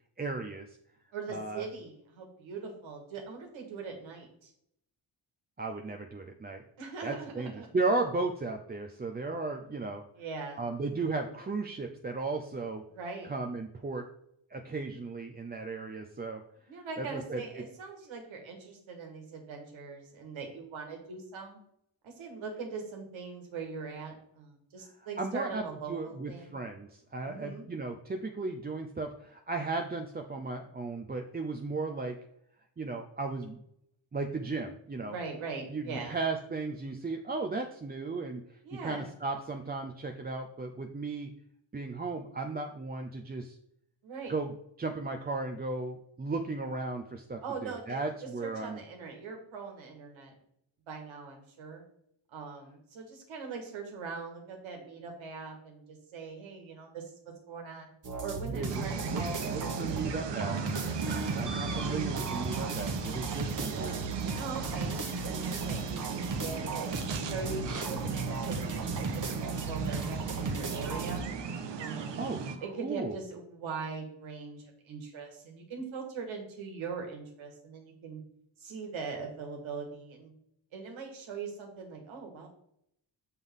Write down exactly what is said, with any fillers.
areas. Or the Uh city, how beautiful. Do I wonder if they do it at night. I would never do it at night. That's dangerous. There are boats out there, so there are, you know, Yeah. um, they do have cruise ships that also Right. come and port occasionally in that area, so Yeah, and I that's gotta what I said, say, it it sounds like you're interested in these adventures and that you wanna do some. I say look into some things where you're at, um, just, like, I'm more start on a apt to do it local with thing. friends. Uh, and, Mhm. you know, typically doing stuff I have done stuff on my own, but it was more like, you know, I was like the gym, you know, Right, right, you you yeah. pass things, you see, "Oh, that's new," and you kinda Yeah. stop sometimes, check it out, but with me being home, I'm not one to just Right. go jump in my car and go looking around for stuff to Oh, do. no, just That's just where search on I'm the internet. You're a pro on the internet by now, I'm sure. Um, so just kinda, like, search around, look at that Meetup app and just say, "Hey, you know, this is what's going on." Or when that Hey, what's friend what's calls what's the Meetup app? I'm not familiar with the Meetup app. What is this and what is it? Oh, okay. That's the thing. That it's very easy to to connect with different people that are actually in your area. Um, Oh, it could have cool. just a wide range of interests, and you can filter it into your interests, and then you can see the availability, and and it might show you something like, "Oh, well"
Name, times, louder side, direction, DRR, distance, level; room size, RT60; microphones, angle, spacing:
voice 1, 0.2-0.7 1.3-1.7 5.6-6.6 7.0-10.0 10.6-12.8 13.2-14.1 14.5-16.4 17.0-17.6 25.2-25.6 25.9-32.2 32.8-33.6 34.1-35.1 35.7-38.4 38.8-41.3 41.7-43.6 44.3-44.5 44.8-48.8 58.5-58.8 59.1-59.2 59.5-60.6 61.3-64.1 72.2-72.4 72.8-73.2, right 3 dB, 20° right, 4 dB, 0.5 m, -35 dB
voice 2, 1.1-4.5 6.8-7.7 10.1-10.6 12.9-13.3 16.7-21.6 22.0-26.5 27.2-27.7 35.0-36.2 38.6-39.1 44.0-44.3 47.4-50.3 50.9-51.8 52.3-57.2 57.5-57.9 58.2-61.4 64.3-71.3 71.8-72.3 72.6-78.2 78.6-80.3 80.7-82.5, right 5 dB, 90° right, 2 dB, 1.7 m, -41 dB
sound 1, 58.0-60.1 60.4-71.2, right 3 dB, 40° right, 1.1 m, -36 dB
sound 2, 58.7-72.6, right 5 dB, 65° right, 0.9 m, -37 dB
6.2 x 5.5 x 3.6 m, 0.73 s
cardioid pair, 85°, 46 cm